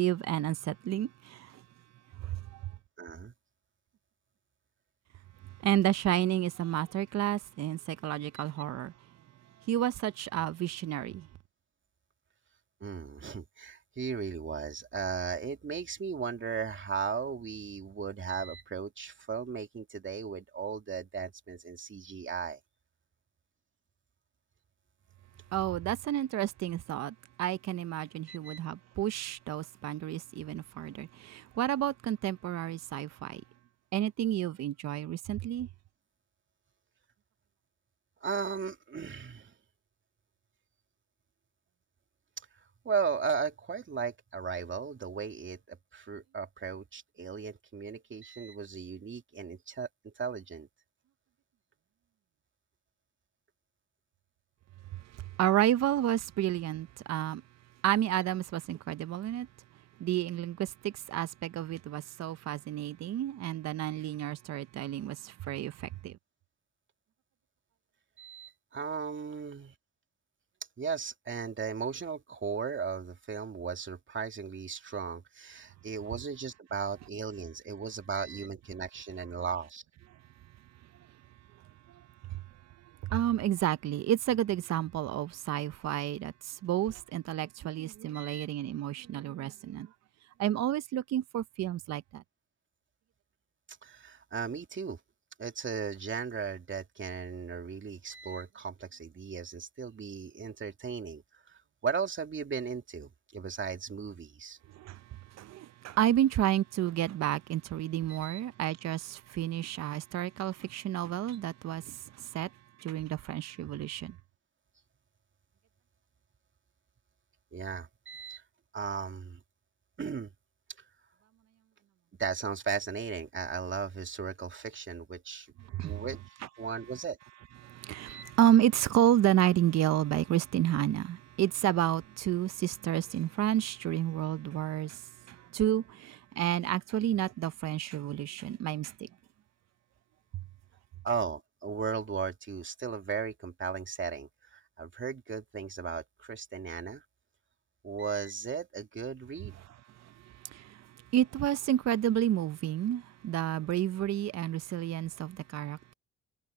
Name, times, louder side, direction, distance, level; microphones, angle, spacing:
voice 1, 0.0-1.6 2.2-2.6 5.6-8.9 9.7-11.3 25.5-33.4 33.9-35.7 55.1-57.4 57.8-59.5 60.0-66.1 82.3-82.4 83.0-89.9 90.4-92.2 104.7-105.0 105.4-112.5 112.8-114.2 125.7-126.0 127.6-139.1 150.0-150.8 151.1-155.9, right 12 dB, 60° right, 0.7 m, -30 dB
voice 2, 3.0-3.3 8.3-8.4 12.8-22.6 28.3-28.6 38.2-39.5 42.8-50.7 68.2-69.7 70.8-79.8 88.1-88.5 93.8-95.0 95.4-101.2 101.5-104.6 108.1-108.4 117.5-118.4 118.7-119.4 120.0-120.3 122.2-125.5 125.8-126.2 126.6-127.2 128.1-128.3 141.0-147.0 147.8-149.6, right 6 dB, 40° right, 2.6 m, -36 dB
cardioid pair, 90°, 30 cm